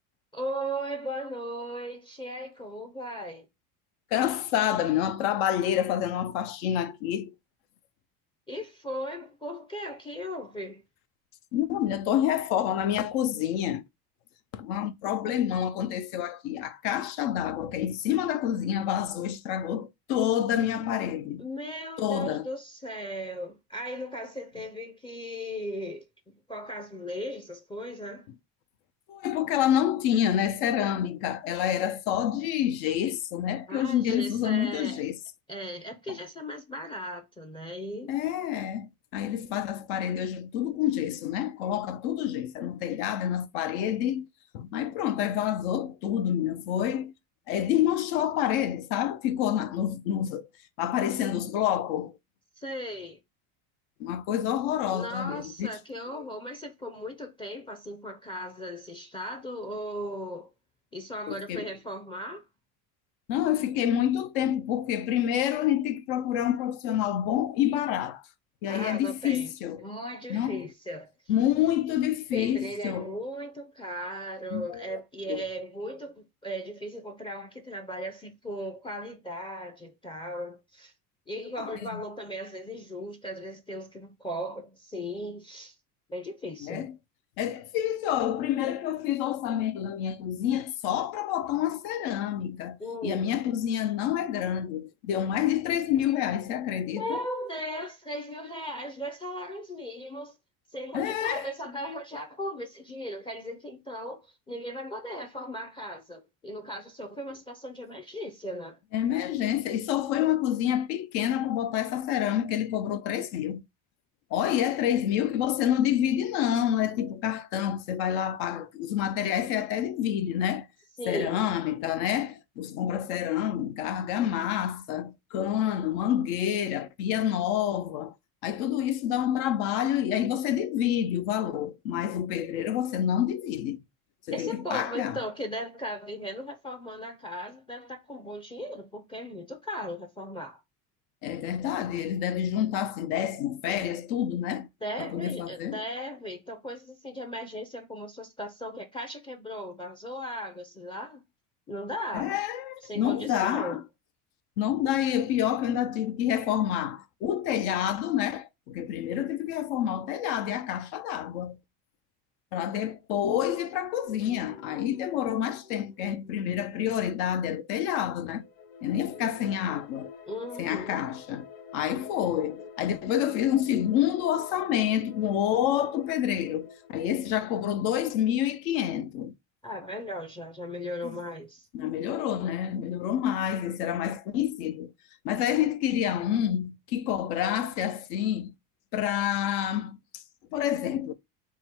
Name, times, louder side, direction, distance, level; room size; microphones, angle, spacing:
voice 1, 0.3-3.5 8.5-10.8 21.4-28.3 33.7-35.0 35.5-38.1 52.6-53.2 54.9-60.5 60.9-62.4 68.7-69.5 69.8-71.1 72.3-80.9 81.3-85.8 86.1-86.9 92.8-93.4 96.9-100.4 100.7-108.8 121.0-121.4 134.3-140.6 144.8-151.2 151.7-152.4 152.8-153.8 170.3-171.0 179.6-181.7, equal, 10° left, 0.4 m, -37 dB
voice 2, 4.1-7.3 11.5-13.8 14.5-21.4 22.0-22.5 29.1-35.2 38.1-44.3 44.5-47.1 47.5-50.5 50.8-52.2 54.0-55.7 56.1-56.2 61.3-61.7 63.3-68.2 68.6-69.8 70.3-70.6 71.3-73.1 74.5-75.0 75.3-75.4 81.6-82.0 86.6-87.0 87.4-97.2 100.9-101.5 108.9-113.6 114.3-120.7 121.1-128.1 128.4-133.8 134.3-135.2 141.2-144.7 145.0-145.8 152.1-153.8 154.6-161.6 162.5-168.4 168.8-170.1 170.6-171.5 171.7-179.3 181.0-181.2 181.7-184.9 185.2-188.5 188.9-190.0 190.5-191.1, left 10 dB, 75° left, 0.7 m, -28 dB
sound 1, 164.0-167.6 168.2-178.8, left 6 dB, 50° left, 1.3 m, -48 dB
3.7 x 2.2 x 4.3 m
supercardioid pair, 105°, 44 cm